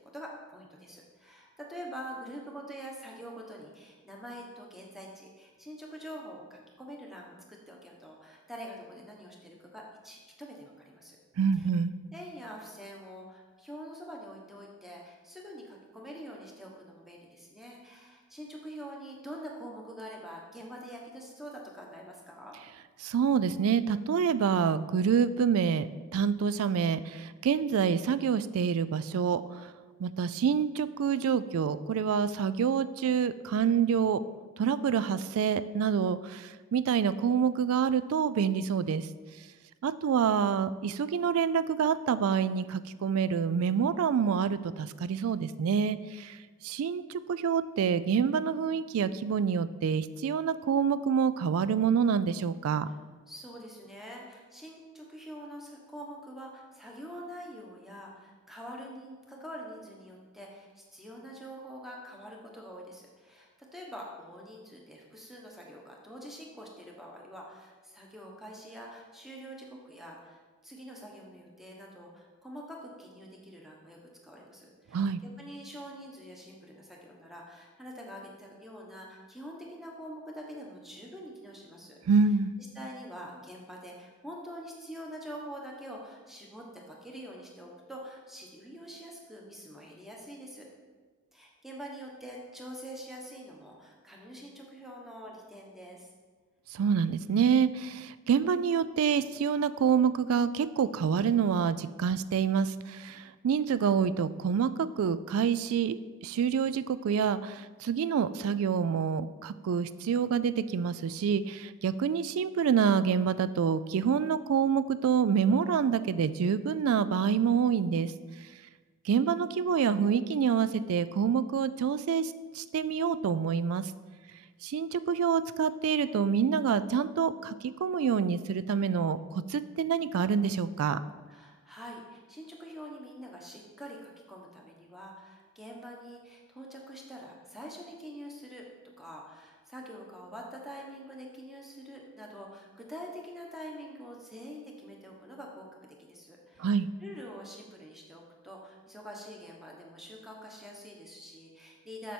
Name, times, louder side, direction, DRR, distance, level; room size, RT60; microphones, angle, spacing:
voice 1, 0.0-11.2 11.6-11.7 12.1-22.5 52.9-53.0 53.3-82.0 82.7-90.7 91.3-96.1 131.3-138.7 139.0-152.1, equal, ahead, -2 dB, 1.1 m, -45 dB
voice 2, 11.4-11.9 23.0-29.6 30.0-34.2 34.6-39.1 39.8-46.4 46.6-52.9 74.9-75.2 82.1-82.5 96.7-118.1 119.1-123.9 124.6-131.0 146.6-146.9, right 7 dB, 70° right, 15 dB, 0.3 m, -27 dB
7.3 x 6.8 x 4.4 m, 1.4 s
head